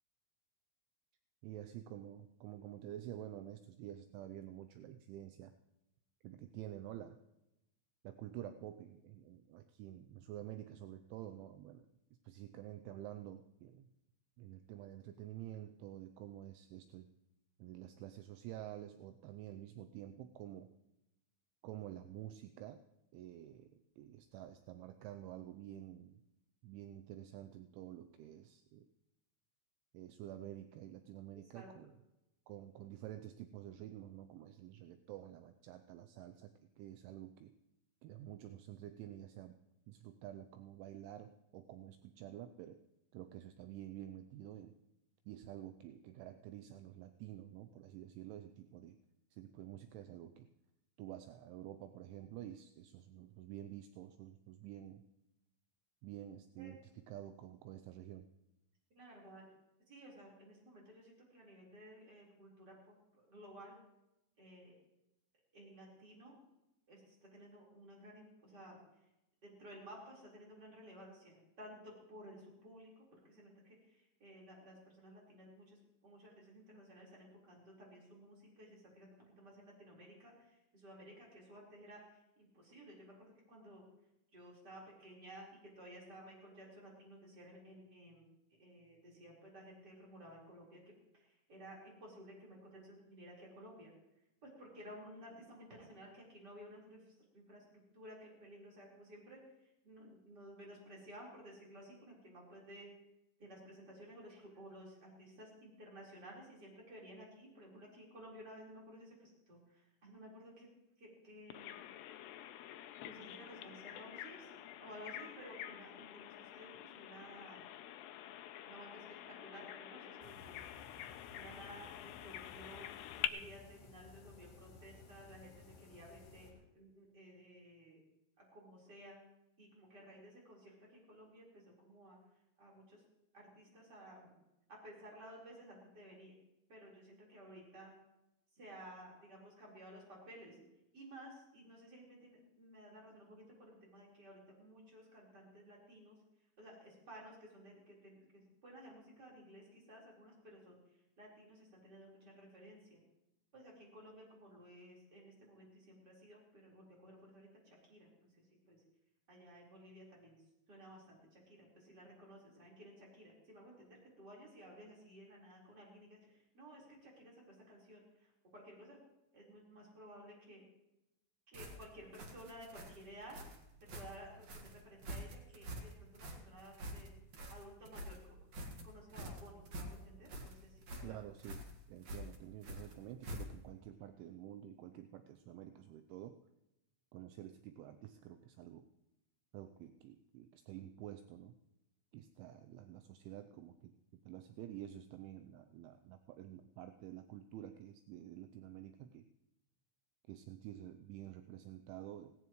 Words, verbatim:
Y así como, como, como te decía, bueno, en estos días estaba viendo mucho la incidencia que, que tiene, ¿no? La, la cultura pop en- en- aquí en, en Sudamérica sobre todo, ¿no? Bueno, específicamente hablando en, en el tema de entretenimiento, de cómo es esto de las clases sociales o también al mismo tiempo cómo, cómo la música eh, eh, está, está marcando algo bien, bien interesante en todo lo que es eh, eh, Sudamérica y Latinoamérica Exacto. con, con, con diferentes tipos de ritmos, ¿no? Como es el reggaetón, la bachata, la salsa, que, que es algo que, que a muchos nos entretiene, ya sea disfrutarla como bailar o como escucharla, pero creo que eso está bien, bien metido en, y es algo que, que caracteriza a los latinos, ¿no? Por así decirlo, ese tipo de, ese tipo de música es algo que tú vas a Europa, por ejemplo, y eso es pues, bien visto, eso es pues, bien, bien este, Eh, identificado con, con esta región. sí, la verdad, sí, o sea, en este momento yo siento que a nivel de eh, cultura pop global, eh, el latino está teniendo una gran, im- o sea, dentro del mapa está teniendo gran relevancia, tanto por el subpúblico, porque se nota que eh, la- las personas latinas, muchos, muchos artistas internacionales están enfocando también su música y se están fijando un poquito más en Latinoamérica, en Sudamérica, que eso antes era imposible. Yo me acuerdo que cuando yo estaba pequeña y que todavía estaba Michael Jackson, aquí nos decían, en, en- en, eh, decían pues la gente que moraba en Colombia que era imposible que Michael Jackson viniera aquí a Colombia pues porque era un, un artista muy internacional que aquí no había una infra- infraestructura, que el peligro, o sea, como siempre no- nos menospreciaban, por decirlo así, con el tema pues de, de las presentaciones o los, gru- o los artistas internacionales y siempre que venían aquí, por ejemplo, aquí en Colombia una vez, no me acuerdo si se presentó, ah, no me acuerdo qué, qué, qué, no sé si fueron los Guns N' Roses o algo así, pero una, el hecho es que fue una, una banda espectacular, pero no, eso se volvió una nada, eh, prohibido, querían terminar, eso se volvió protesta, la gente se quería vender mm, eh, de, a como sea, y como que a raíz de ese concierto aquí en Colombia empezó como a, a muchos artistas a, a pensarla dos veces antes de venir, pero yo siento que ahorita se ha, digamos, cambiado los papeles. Y más, y no sé si ahí me, tiene, me da la razón un poquito con el tema de que ahorita muchos cantantes latinos, o sea, hispanos que son de, que, ten- que pueden hacer música en inglés quizás algunas, pero son latinos y están teniendo mucha referencia. Pues aquí en Colombia, como lo es en este momento y siempre ha sido, pero volvió a coger fuerza ahorita Shakira. No sé si pues allá en Bolivia también suena bastante Shakira. Pues si la reconocen, saben quién es Shakira. Si me hago entender que tú vayas y hables así de la nada con alguien y digas, no, es que Shakira sacó esta canción o cualquier cosa, es muy más probable que que cualquier persona de cualquier edad te pueda responder referente a ella, que de pronto una persona de adulto mayor co- conozca a Bad Bunny, ¿me hago entender? No sé si... Claro, sí, te entiendo, te entiendo perfectamente. Creo que en cualquier parte del mundo y cualquier parte de Sudamérica, sobre todo, conocer este tipo de artistas creo que es algo, algo que, que- que está impuesto, ¿no? Que está la, la sociedad como que, que te lo hace ver y eso es también la, la- la pa- la parte de la cultura que es de, de Latinoamérica que, que sentirse bien representado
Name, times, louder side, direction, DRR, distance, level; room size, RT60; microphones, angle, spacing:
voice 1, 1.4-5.5 6.2-7.2 8.0-11.9 12.2-13.9 14.4-17.1 17.6-20.7 21.6-22.8 23.1-26.2 26.6-28.9 29.9-32.0 32.5-37.5 38.0-39.6 39.9-42.8 43.1-44.8 45.3-49.0 49.3-50.5 51.0-55.0 56.0-58.3 181.0-186.4 187.1-188.9 189.5-191.6 192.1-193.9 194.2-199.3 200.3-202.3, right 12 dB, 80° right, 8 dB, 2.9 m, -50 dB
voice 2, 58.9-59.5 59.9-63.8 64.4-64.7 65.5-66.4 66.9-68.8 69.4-75.8 76.0-79.1 79.4-80.3 80.7-82.0 82.4-83.8 84.3-85.5 85.8-88.3 88.6-90.8 91.1-91.2 91.5-93.9 94.4-97.0 97.3-97.6 97.9-99.4 99.8-102.9 103.4-110.7 111.0-111.8 113.0-114.5 114.8-117.6 118.6-119.0 119.4-120.6 121.3-122.9 123.2-126.5 126.7-128.0 128.5-129.2 129.6-132.2 132.6-133.0 133.3-134.3 134.7-136.3 136.7-137.9 138.6-140.6 140.9-146.2 146.6-150.8 151.2-153.0 153.5-158.8 159.3-160.3 160.7-166.2 166.5-168.0 168.5-169.0 169.3-170.6 171.5-173.4 173.9-177.1 177.5-178.4 178.8-180.7 181.0-181.2, equal, 20° right, -3 dB, 4.3 m, -55 dB
Bird vocalization bird call bird song, 111.5-123.3, left 13 dB, 85° left, 2.4 m, -47 dB
sound 1, 120.2-126.5, left 4 dB, 65° left, 4.9 m, -58 dB
sound 2, 171.5-183.8, equal, 65° right, 1.6 m, -47 dB
18.0 x 17.5 x 3.1 m, 0.90 s
omnidirectional pair, 5.6 m